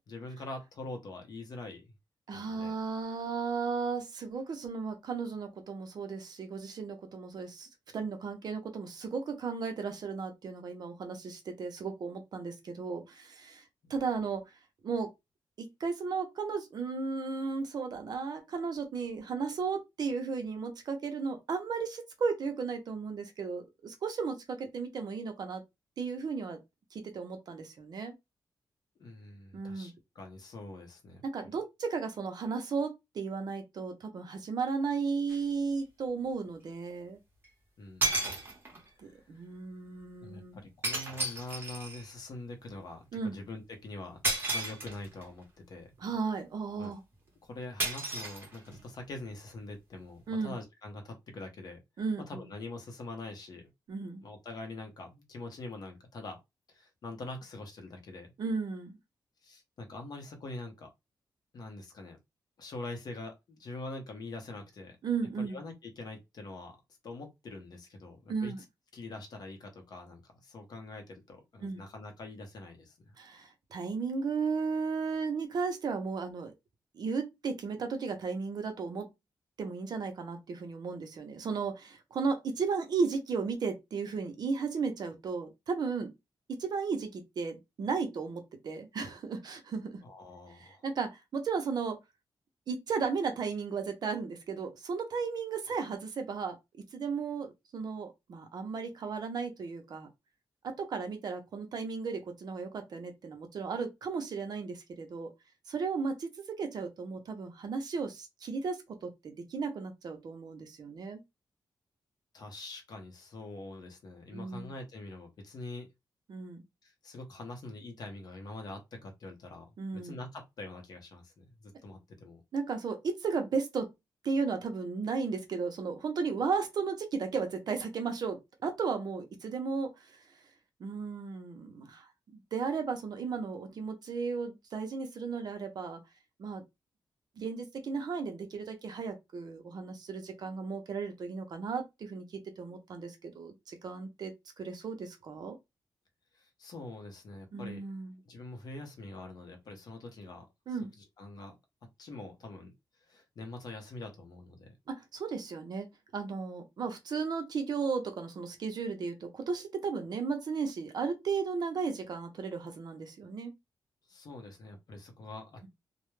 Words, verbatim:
自分から取ろうとは言いづらいので。ああ、すごくその、ま、彼女のこともそうですし、ご自身のこともそうです。ふたりの関係のこともすごく考えてらっしゃるなっていうのが今お話ししててすごく思ったんですけど、ただあの、もう一回その彼女うーん、そうだな、彼女に話そうっていう風に持ちかけるの、あんまりしつこいと良くないと思うんですけど、少し持ちかけてみてもいいのかなっていう風には聞いてて思ったんですよね。うーん、確うん。かにそうですね。なんかどっちかがその話そうって言わないと、多分始まらないと思うので。うん。で、うーでもやっぱん。りこのなあなあで進んでくのが、結うん。構自分的には一番良くないとは思ってて。はい、あま、あ。これ話すのをなんかずっと避けずに進んでっても、ま、ただうん。時間が経ってくだけで、ま、多分うんうん。何も進まないし、うん。ま、お互いになんか気持ちにもなんかただ、なんとなく過ごしてるだけでうん。なんかあんまりそこになんか、なんですかね、将来性が自分はなんか見出せなくて、うんやっぱり言わうん。なきゃいけないってのはずっと思ってるんですけど、やっぱいつうん。切り出したらいいかとか、なんかそう考えてると、うん、うん。なかなか言い出せないですね。タイミングに関してはもうあの、言うって決めた時がタイミングだと思ってもいいんじゃないかなっていう風に思うんですよね。その、この一番いい時期を見てっていう風に言い始めちゃうと、多分一番いい時期ってないと思ってて。ああ。なんか、もちろんその、言っちゃダメなタイミングは絶対あるんですけど、そのタイミングさえ外せば、いつでもその、ま、あんまり変わらないというか、後から見たらこのタイミングでこっちの方が良かったよねってのはもちろんあるかもしれないんですけれど、それを待ち続けちゃうともう多分話をし切り出すことってできなくなっちゃうと思うんですよね。確かにそうですね。今考うん。えてみれば別にうん。すごく話すのにいいタイミングが今まであったかって言われたら、別にうん。なかったような気がしますね。ずっえ、と待ってても。なんかそう、いつがベストっていうのは多分ないんですけど、そのほんとにワーストの時期だけは絶対避けましょう。あとはもういつでも、うーん、ま、であればその今のお気持ちを大事にするのであれば、まあ、現実的な範囲でできるだけ早くお話しする時間が設けられるといいのかなっていう風に聞いてて思ったんですけど、時間って作れそうですか？そうですね、やっうーぱりん。自分も冬休みがあるので、やっぱりその時がうん。すごく時間があっちも多分年末は休みだと思うので。あ、そうですよね。あの、ま、普通の企業とかのそのスケジュールで言うと、今年って多分年末年始、ある程度長い時間が取れるはずなんですよね。そうですね、やっぱりそこがあうん。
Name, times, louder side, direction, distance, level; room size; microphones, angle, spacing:
voice 1, 0.1-1.9 2.3-2.8 13.8-13.9 29.0-31.2 37.8-38.4 39.0-39.2 40.2-45.9 46.7-47.0 47.4-51.8 52.3-53.7 54.2-56.4 56.7-58.3 59.4-60.9 61.5-62.2 62.6-65.0 65.4-66.8 67.0-68.5 68.9-73.1 90.0-90.8 112.3-115.9 116.8-119.7 119.9-122.4 146.3-147.8 148.3-150.4 150.8-151.6 152.0-152.7 153.1-154.7 164.1-165.7, left 2 dB, 55° left, 0.7 m, -44 dB
voice 2, 2.3-13.6 13.9-14.4 14.8-15.1 15.6-25.6 26.0-26.6 26.9-28.1 29.5-29.9 31.2-37.2 39.0-40.6 43.1-43.4 46.0-47.0 50.3-50.5 52.0-52.5 53.9-54.2 58.4-59.0 65.0-65.6 68.3-68.6 71.6-71.8 73.2-76.5 76.9-79.1 79.6-86.1 86.5-90.0 90.6-92.0 92.7-96.6 96.9-100.1 100.6-105.3 105.7-111.2 114.3-114.7 116.3-116.6 119.8-120.2 122.5-123.9 124.2-130.2 130.8-136.0 136.4-136.6 137.4-142.3 142.6-145.6 147.5-148.2 150.7-150.9 154.9-163.5, right 5 dB, 55° right, 0.6 m, -35 dB
sound 1, 35.3-35.4 37.4-37.5 38.0-38.9 40.8-42.1 44.2-45.2 47.8-48.9, right 2 dB, 25° right, 0.8 m, -33 dB
2.2 x 2.1 x 3.1 m
wide cardioid pair, 170°, 8 cm